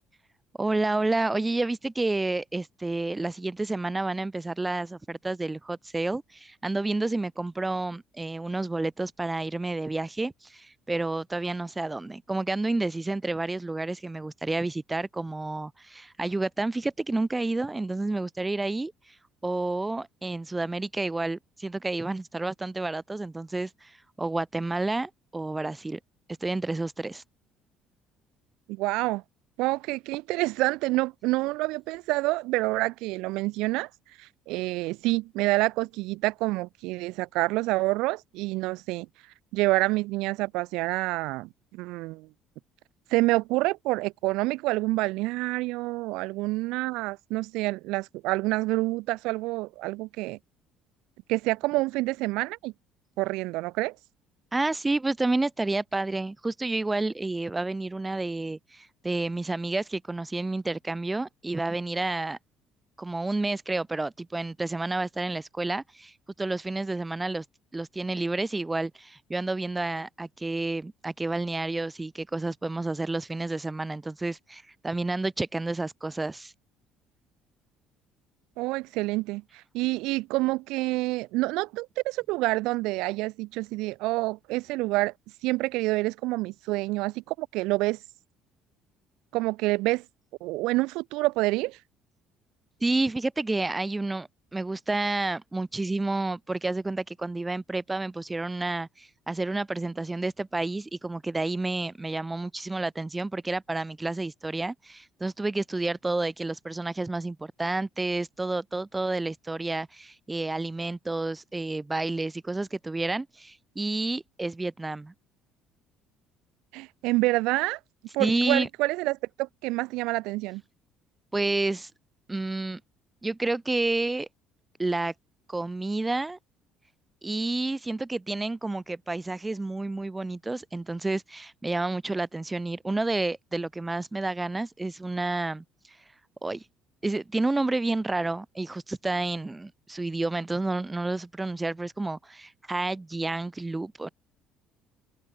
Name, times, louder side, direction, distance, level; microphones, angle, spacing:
voice 1, 0.6-18.9 19.4-26.0 26.4-27.2 54.5-62.4 63.0-67.4 67.7-76.5 92.8-115.1 118.2-118.7 121.3-121.9 122.3-122.8 123.2-124.3 124.8-125.1 125.5-126.4 127.2-135.6 136.4-136.6 137.0-144.1, right 2 dB, 10° right, 3.5 m, -30 dB
voice 2, 28.7-29.2 29.6-33.9 34.2-39.1 39.5-42.3 43.1-50.4 51.3-52.7 53.2-54.0 78.6-85.1 85.4-88.0 89.3-90.0 90.4-91.8 116.7-117.8 118.1-120.6, right 21 dB, 80° right, 5.2 m, -27 dB
cardioid pair, 175°, 0 cm